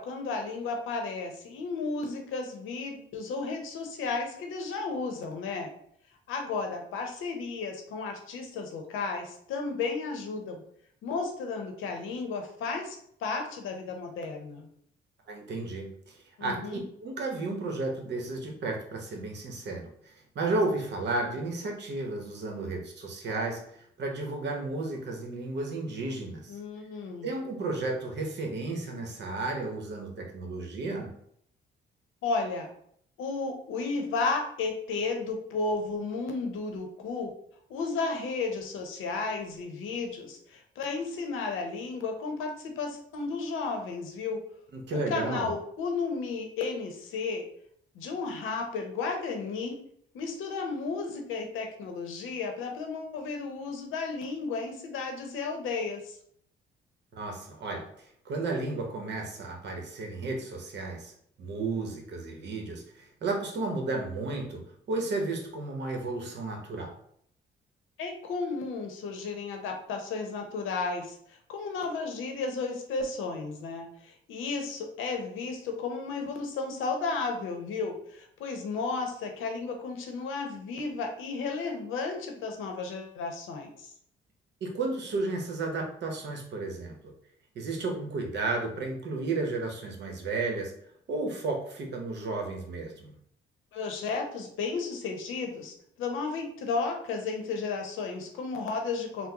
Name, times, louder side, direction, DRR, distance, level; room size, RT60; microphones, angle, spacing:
voice 1, 0.0-5.7 6.3-10.6 11.0-14.7 16.4-16.8 26.5-27.3 32.2-32.7 33.2-37.3 37.7-44.4 44.9-47.4 47.9-49.7 50.1-56.2 68.0-83.9 93.7-99.3, left 4 dB, 85° left, 3 dB, 0.7 m, -33 dB
voice 2, 15.3-26.5 27.2-31.1 44.7-45.5 57.1-61.1 61.4-67.0 84.6-87.0 87.5-90.7 91.1-93.1, right 3 dB, 60° right, 2 dB, 0.8 m, -33 dB
3.8 x 2.0 x 2.8 m, 0.67 s
cardioid pair, 90°, 20 cm